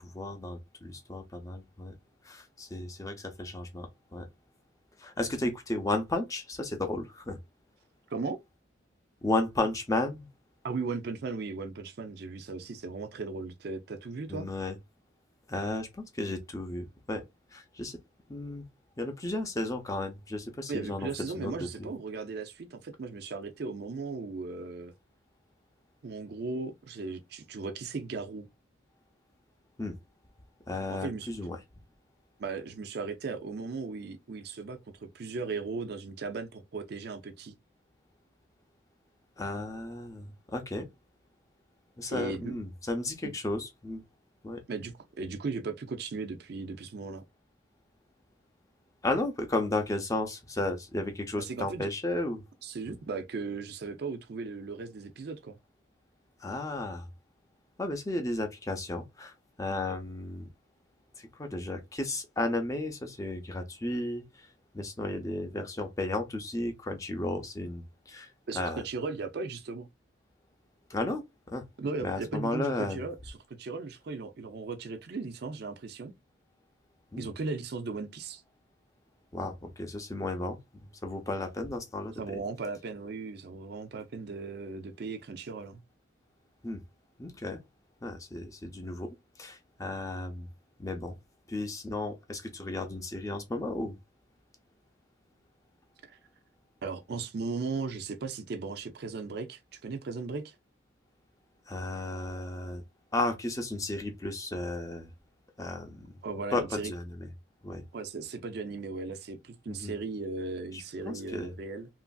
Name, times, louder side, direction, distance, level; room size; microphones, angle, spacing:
voice 1, 0.0-1.9 2.2-4.3 5.0-7.4 9.2-10.3 14.3-14.8 15.5-17.2 17.5-18.0 18.3-18.6 19.0-21.1 21.4-21.9 29.8-30.0 30.7-31.6 39.4-40.9 42.0-44.0 44.4-44.6 49.0-52.4 52.9-53.0 56.4-57.1 57.8-60.5 61.2-64.5 64.7-68.3 68.5-68.8 70.9-71.6 72.0-73.0 77.1-77.3 79.3-80.6 81.0-82.4 86.6-86.8 87.2-87.6 88.0-90.5 90.8-91.2 91.5-94.0 101.7-102.8 103.1-105.1 105.6-106.1 106.5-107.3 107.6-107.8 109.7-110.0 110.7-111.5, left 2 dB, 15° left, 0.5 m, -34 dB
voice 2, 10.6-14.5 20.7-24.9 26.0-28.5 30.9-31.3 32.4-34.8 35.1-37.5 42.1-42.5 43.2-43.3 44.7-47.2 51.5-51.9 52.6-55.6 68.5-69.9 71.8-76.1 77.2-78.4 82.2-85.8 96.1-96.2 96.8-100.5 106.2-106.9 107.9-111.9, right 4 dB, 55° right, 0.4 m, -37 dB
2.9 x 2.5 x 2.3 m
head